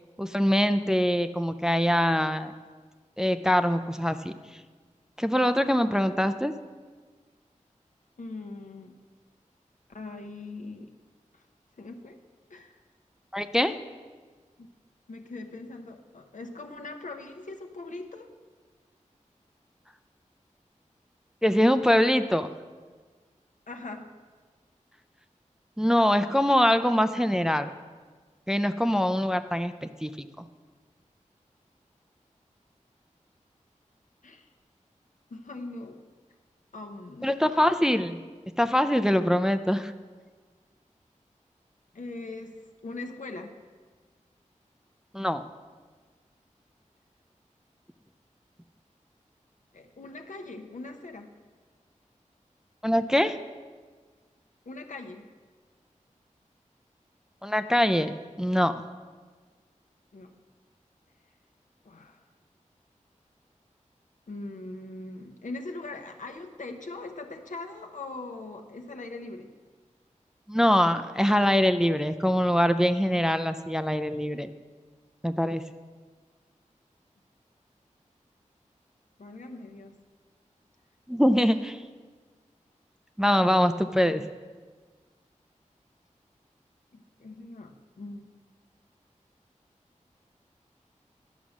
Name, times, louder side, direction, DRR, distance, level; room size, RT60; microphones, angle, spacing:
voice 1, 0.2-2.5 3.2-4.3 5.2-6.5 13.3-13.7 21.4-22.5 25.8-27.7 28.5-30.4 37.2-38.2 38.6-39.9 45.1-45.4 52.8-53.4 57.4-58.7 70.5-74.5 75.2-75.6 81.1-81.8 83.2-84.2, equal, 5° right, 9 dB, 0.4 m, -23 dB
voice 2, 8.2-8.9 9.9-10.9 11.3-11.4 11.8-12.2 12.5-12.8 14.6-14.7 15.1-18.3 23.7-24.1 34.2-34.5 35.3-36.0 36.7-37.7 41.9-43.5 49.7-51.3 54.6-55.3 60.1-60.3 61.8-62.2 64.3-69.5 79.2-79.9 84.1-84.2 86.9-88.3, left 2 dB, 70° left, 4 dB, 0.9 m, -41 dB
10.5 x 5.0 x 7.2 m, 1.5 s
cardioid pair, 45°, 13 cm